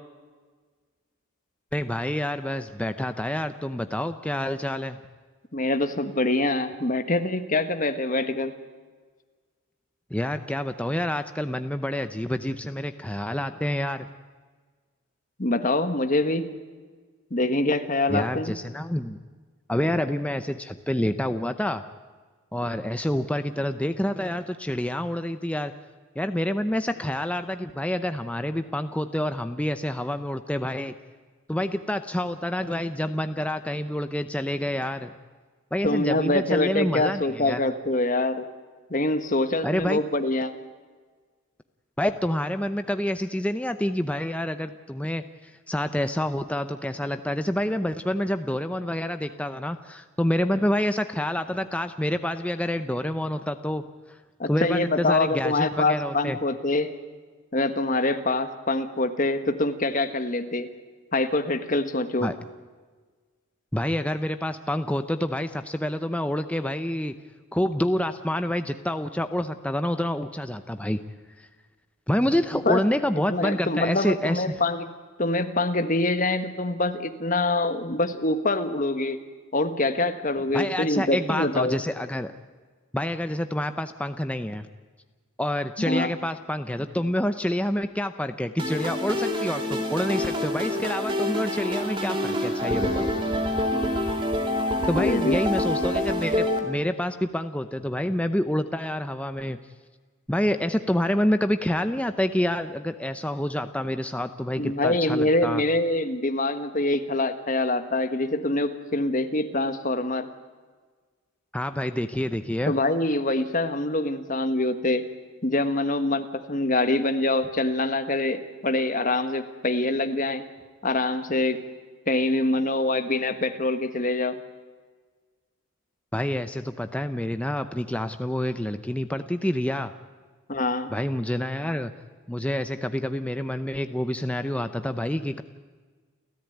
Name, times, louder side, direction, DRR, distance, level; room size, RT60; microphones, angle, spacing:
voice 1, 1.7-5.0 10.1-14.1 18.1-19.2 19.7-21.8 22.5-25.7 26.2-30.9 31.5-35.1 35.7-37.6 39.6-40.0 42.0-53.8 54.5-56.4 62.2-62.4 63.7-67.1 67.5-71.0 71.4-71.5 72.1-74.6 80.5-82.3 82.9-84.7 85.4-93.1 94.9-99.6 100.3-105.6 111.5-112.8 126.1-129.9 130.9-131.9 132.3-135.4, left 1 dB, 5° left, 9 dB, 0.7 m, -27 dB
voice 2, 5.5-8.6 15.4-16.5 17.3-18.6 35.8-38.5 38.9-40.5 54.4-56.9 57.5-60.7 61.1-62.3 72.6-72.8 73.3-74.9 75.2-79.2 79.5-81.8 85.8-86.1 94.9-95.4 104.6-110.3 112.7-115.1 115.4-120.5 120.8-121.6 122.1-124.4 130.5-130.9, left 2 dB, 35° left, 8 dB, 1.5 m, -25 dB
sound 1, 88.6-96.6, left 1 dB, 25° right, 2.6 m, -26 dB
29.5 x 14.0 x 9.3 m, 1.5 s
head